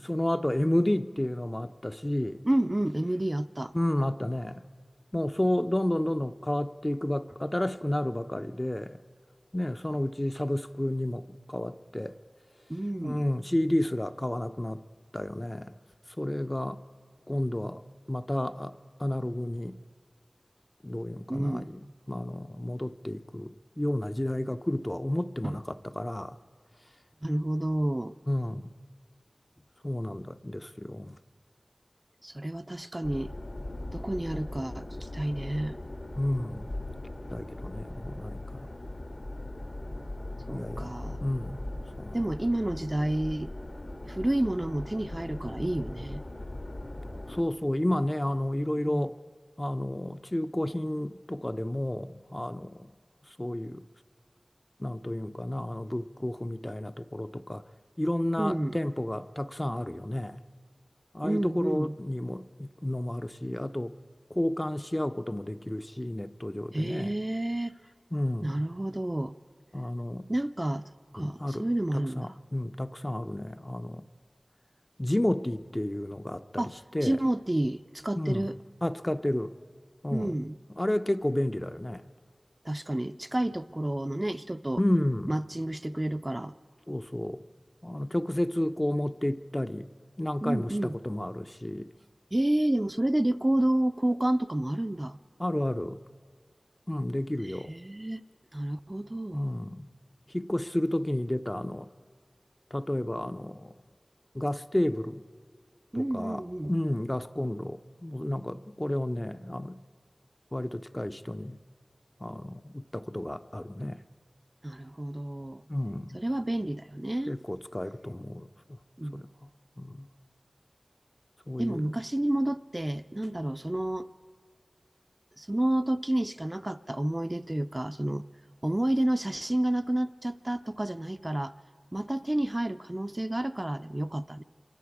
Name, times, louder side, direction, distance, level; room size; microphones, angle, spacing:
voice 1, 0.0-2.4 3.7-4.6 5.1-9.0 9.5-12.2 13.0-14.8 15.1-15.7 16.2-16.8 17.3-17.8 18.1-18.7 19.0-19.8 20.8-26.4 28.3-28.8 29.8-31.2 36.2-36.7 37.3-38.7 40.5-40.9 41.2-41.6 42.0-42.2 47.3-49.1 49.6-52.9 53.4-53.8 54.8-57.6 58.0-60.4 61.1-63.9 64.3-67.1 68.1-68.6 69.7-70.3 71.2-71.7 71.9-74.1 75.0-76.6 76.9-77.2 78.2-78.5 78.8-79.5 80.0-80.4 80.8-82.0 84.8-85.3 86.9-87.4 87.8-89.9 90.2-91.9 95.4-96.0 96.9-97.7 99.3-99.9 100.3-101.9 102.7-103.8 104.3-105.2 105.9-106.4 106.7-109.8 110.5-111.6 112.2-114.0 115.7-116.2 117.3-118.8 119.1-119.5 119.8-120.1 121.5-121.8, left 1 dB, 25° left, 0.6 m, -31 dB
voice 2, 2.4-3.7 12.7-13.2 21.3-21.7 25.4-25.6 27.2-28.1 32.2-33.3 33.9-35.8 40.5-41.2 42.1-43.5 44.1-46.2 48.9-49.1 58.4-58.8 61.2-62.0 66.7-67.8 68.4-69.3 70.3-72.3 76.6-78.6 80.1-80.6 82.6-84.8 85.3-86.5 90.4-91.0 92.3-95.2 97.5-98.2 98.5-99.4 105.9-106.7 114.6-115.6 116.1-117.4 119.0-119.2 121.6-124.1 125.4-128.2 128.6-131.5 131.9-134.4, right 1 dB, 30° right, 0.5 m, -30 dB
sound 1, 33.0-47.4, left 1 dB, 65° left, 1.6 m, -40 dB
26.0 x 23.5 x 4.8 m
wide cardioid pair, 50°, 0 cm